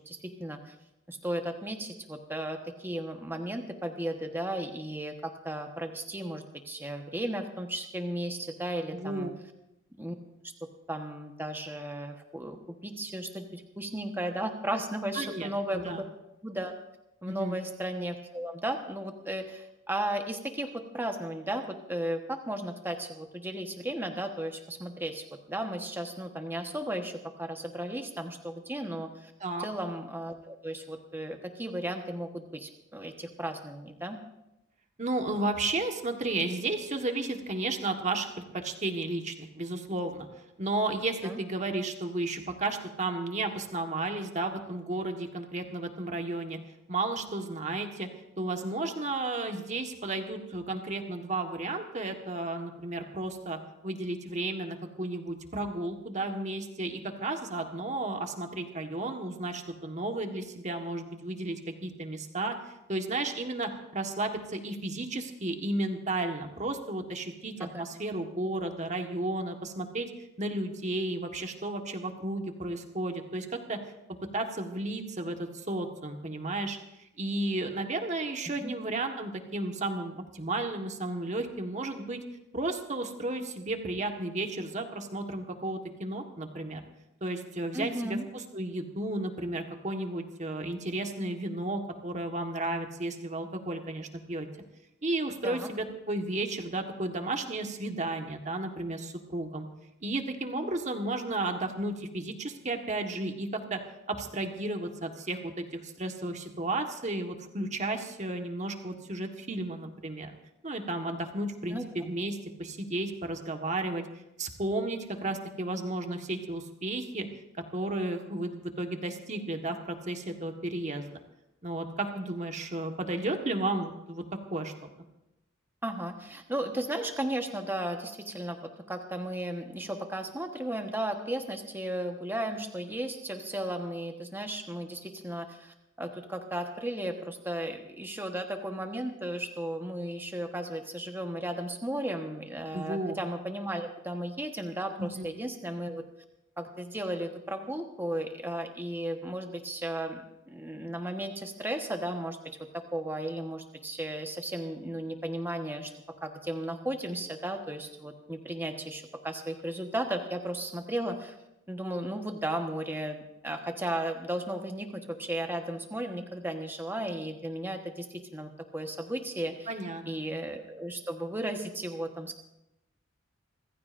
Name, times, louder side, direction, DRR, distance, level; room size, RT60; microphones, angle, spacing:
voice 1, 0.1-0.7 1.1-9.3 10.0-10.1 10.9-12.6 12.8-15.8 16.4-16.7 17.2-27.1 27.4-29.3 29.6-34.2 41.2-41.4 67.6-67.8 78.6-78.8 87.7-88.3 95.4-95.7 111.7-111.9 125.8-128.6 128.9-146.0 146.6-152.4 152.9-155.9 156.2-161.4 161.7-169.7 170.1-172.4, right 1 dB, 10° right, 4 dB, 1.2 m, -35 dB
voice 2, 8.9-9.3 15.1-16.0 17.3-17.6 29.4-29.7 35.0-38.3 38.5-40.3 40.6-46.6 46.9-48.1 48.4-53.6 53.8-62.6 62.9-70.1 70.4-73.8 74.3-76.8 77.2-82.2 82.5-86.8 87.2-88.2 88.5-94.5 95.0-99.7 100.0-103.8 104.1-110.3 110.6-114.0 114.4-117.3 117.7-121.1 121.6-124.2 124.5-124.7 142.7-143.1 145.0-145.2 169.7-170.3, right 2 dB, 35° right, 5 dB, 1.4 m, -33 dB
27.5 x 15.5 x 2.6 m, 0.91 s
head